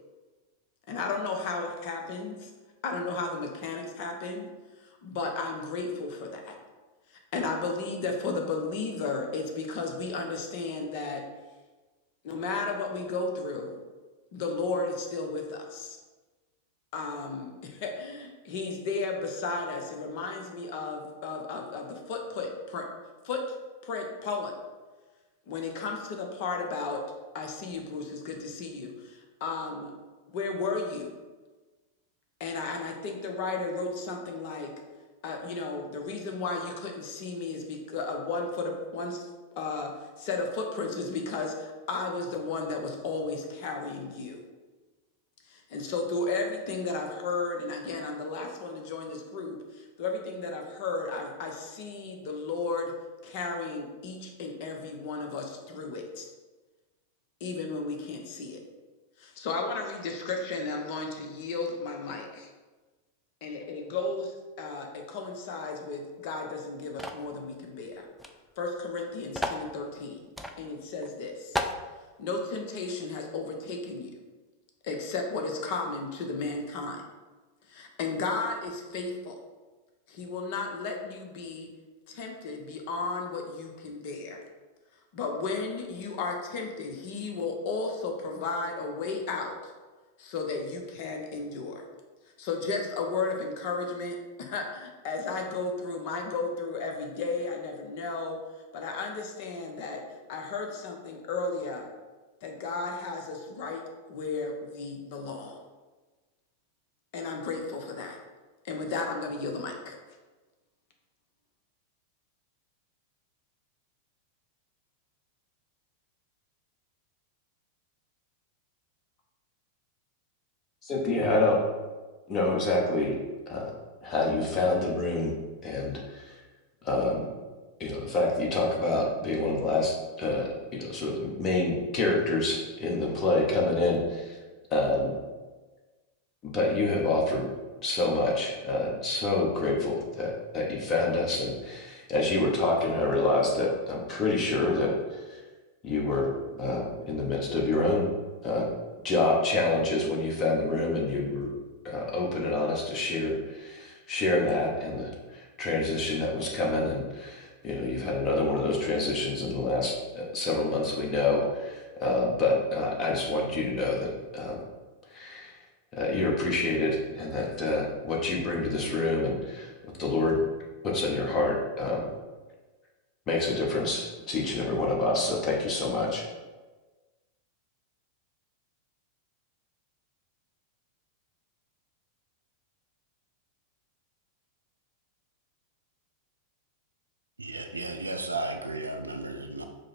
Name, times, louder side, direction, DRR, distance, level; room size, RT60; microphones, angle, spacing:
voice 1, 0.9-2.5 2.8-4.5 5.0-6.6 7.3-11.2 12.2-13.8 14.3-16.0 16.9-22.9 23.2-23.4 23.8-24.6 25.5-27.1 27.3-29.9 30.3-31.1 32.4-34.7 35.2-39.3 39.6-44.4 45.5-52.9 53.2-56.3 57.4-58.6 59.2-62.5 63.4-68.1 68.6-70.2 70.6-71.6 72.2-74.1 74.8-77.0 77.7-79.4 80.1-81.7 82.1-84.4 85.1-89.6 90.2-91.8 92.4-98.4 98.7-100.0 100.3-101.9 102.4-103.8 104.1-105.6 107.1-108.2 108.6-110.0, left 3 dB, 50° left, 3 dB, 0.6 m, -34 dB
sound 1, 67.0-67.3 68.2-68.3 68.6-68.7 69.3-69.7 70.4-70.6 71.0-71.1 71.6-71.8, left 1 dB, ahead, 0.3 m, -32 dB
voice 2, 120.8-121.6 122.3-123.1 123.5-123.7 124.0-125.3 125.6-126.3 126.8-127.3 127.8-134.4 134.7-135.1 136.4-137.5 137.8-145.2 145.8-148.1 148.4-148.7 149.0-151.5 151.8-164.6 165.1-165.5 165.9-169.7 170.0-170.4 170.8-172.1 173.3-176.3, left 2 dB, 30° left, -1 dB, 0.9 m, -27 dB
voice 3, 187.4-189.6, right 2 dB, 80° right, 5 dB, 0.3 m, -34 dB
4.9 x 2.0 x 4.2 m, 1.3 s
figure-of-eight pair, 90°, 0 cm